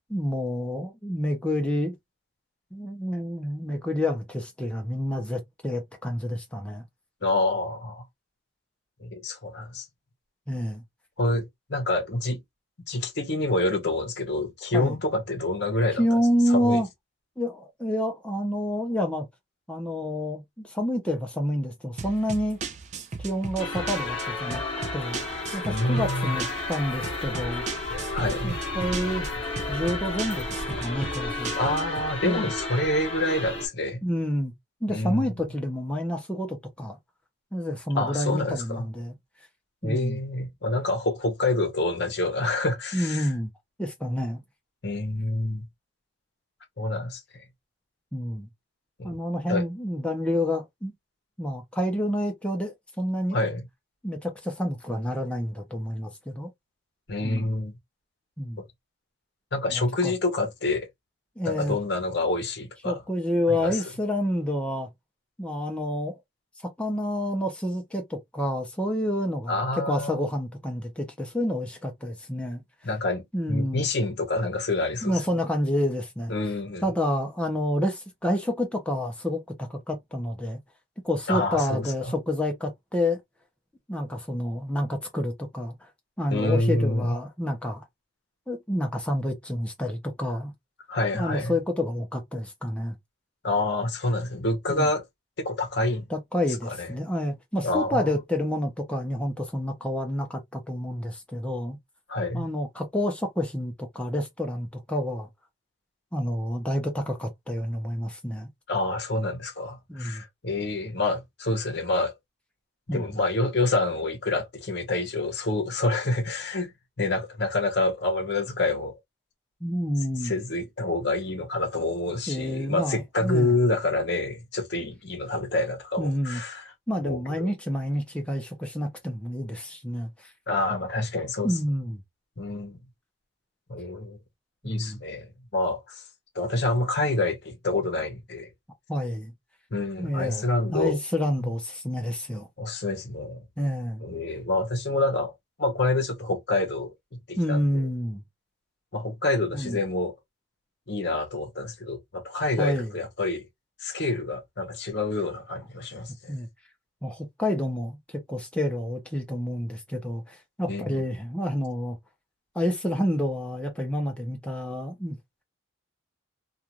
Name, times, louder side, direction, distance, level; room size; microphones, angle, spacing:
voice 1, 0.1-1.9 2.7-6.8 10.5-10.8 14.7-14.9 16.0-16.9 17.4-19.3 19.7-22.6 23.2-24.6 24.9-25.2 25.5-27.6 28.4-29.3 29.7-31.6 32.2-32.5 34.0-34.5 34.8-37.0 37.5-39.1 39.8-40.2 42.9-43.5 43.8-44.4 48.1-48.5 49.0-50.9 51.4-53.4 54.0-56.5 57.2-57.5 58.4-58.6 59.7-60.1 61.4-61.8 62.8-64.9 65.4-66.2 66.6-72.6 73.3-73.8 75.0-76.3 76.8-80.6 81.0-83.2 83.9-85.9 86.2-87.8 88.5-90.5 91.1-93.0 94.7-94.9 96.1-101.8 102.3-105.3 106.1-108.5 109.9-110.2 112.9-113.2 119.6-120.3 122.3-123.5 126.0-126.4 126.9-130.3 131.4-132.0 134.6-135.0 138.9-139.3 140.0-142.5 143.6-144.0 147.4-148.2 149.5-149.8 152.6-152.9 156.3-156.5 157.0-162.0 162.5-165.2, left 1 dB, 5° left, 0.7 m, -28 dB
voice 2, 7.2-8.0 9.0-9.8 11.2-12.4 12.9-16.0 16.5-16.8 25.7-26.4 28.1-28.6 31.6-34.0 34.9-35.3 38.0-38.8 39.8-43.3 44.8-45.7 46.8-47.2 49.0-49.2 49.5-49.6 53.3-53.6 57.1-57.7 58.6-58.7 59.5-60.9 61.4-63.0 63.5-63.8 69.5-70.3 72.8-73.2 73.5-75.2 76.3-76.8 81.3-82.1 86.3-87.1 90.9-91.5 93.4-95.0 95.4-96.1 96.6-96.9 97.6-98.1 102.1-102.5 108.7-112.1 112.9-116.7 117.0-118.9 120.2-126.6 127.0-127.5 130.5-131.5 132.4-132.8 133.7-134.2 134.6-136.0 136.3-138.5 139.7-141.0 141.4-141.5 142.6-143.4 144.0-145.3 145.6-146.9 147.3-147.8 148.9-150.1 150.9-153.4 153.8-156.4 160.7-161.0, left 2 dB, 55° left, 0.9 m, -27 dB
sound 1, 22.0-32.1, right 4 dB, 35° right, 0.3 m, -37 dB
sound 2, 23.6-33.7, left 2 dB, 30° left, 1.0 m, -32 dB
2.4 x 2.4 x 2.8 m
head